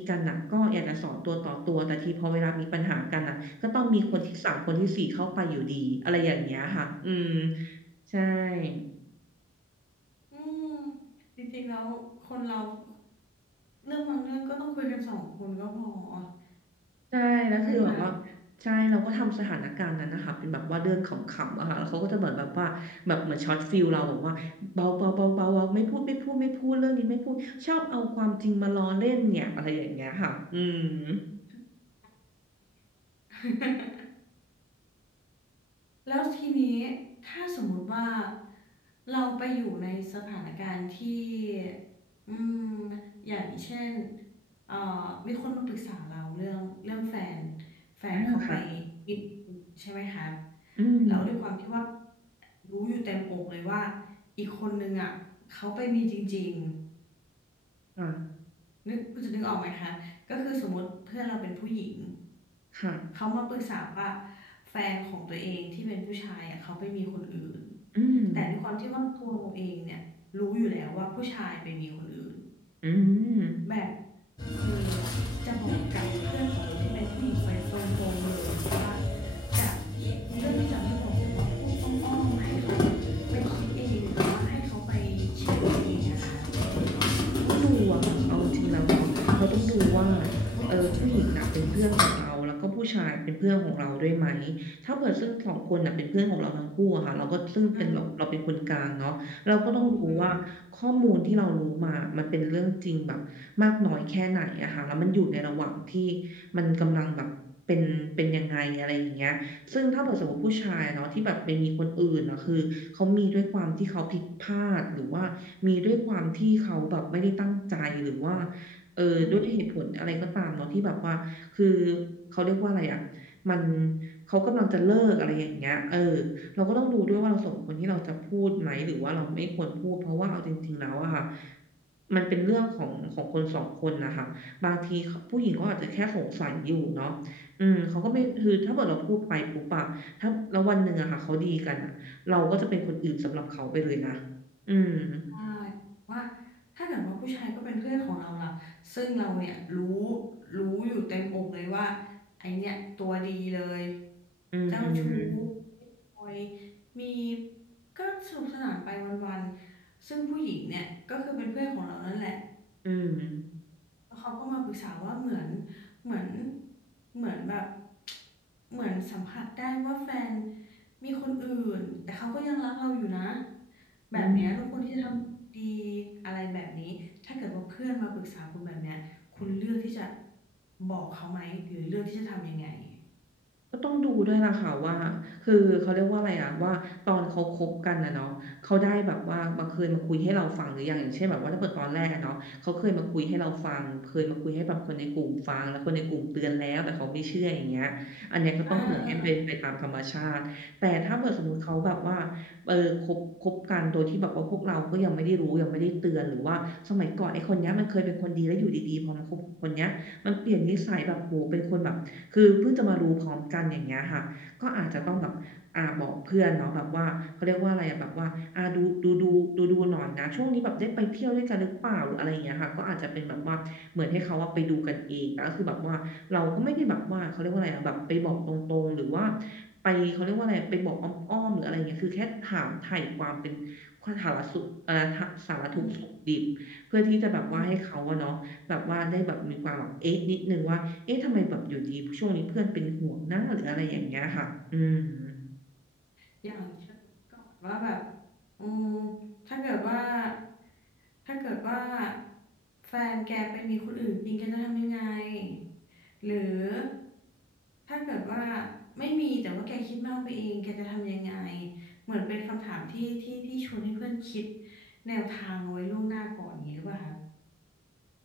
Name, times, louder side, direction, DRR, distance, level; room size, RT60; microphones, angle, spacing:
voice 1, 0.0-7.8 8.1-8.9 17.1-18.1 18.6-31.2 48.1-48.6 50.8-51.4 58.0-58.2 62.7-63.0 67.9-68.5 72.8-73.6 87.4-107.3 107.7-122.0 122.3-131.5 132.1-144.2 144.7-145.2 154.5-155.3 162.8-163.4 174.1-174.5 183.8-235.9 236.3-245.4, right 1 dB, 45° right, 6 dB, 0.8 m, -28 dB
voice 2, 10.3-10.9 11.4-12.8 13.8-16.3 17.5-18.1 33.3-33.7 36.1-36.9 37.2-38.3 39.1-41.7 42.3-43.0 43.2-44.1 44.7-47.5 48.0-49.2 49.5-50.3 50.7-50.8 51.1-51.8 52.7-53.9 54.4-55.1 55.5-56.7 58.8-62.1 63.1-67.7 68.3-70.0 70.3-72.4 73.7-73.9 74.6-75.0 75.4-79.7 80.4-86.5 93.6-93.7 97.7-98.1 99.8-100.3 119.2-119.4 145.3-145.7 146.1-146.3 146.8-150.2 150.5-152.1 152.4-154.0 154.7-155.4 156.1-156.7 156.9-157.4 158.0-159.7 160.0-160.8 161.1-162.4 164.1-166.5 167.1-167.6 168.7-170.4 170.7-173.4 174.1-180.1 180.8-182.9 198.7-199.2 235.7-236.0 237.5-237.6 246.4-246.8 247.6-248.0 248.6-249.1 249.4-250.3 251.3-252.1 252.9-255.6 255.9-256.9 257.9-258.7 259.0-267.2, equal, 50° left, -1 dB, 1.1 m, -34 dB
sound 1, 74.4-92.1, left 1 dB, 20° left, 0.9 m, -29 dB
6.6 x 3.4 x 4.9 m, 0.73 s
head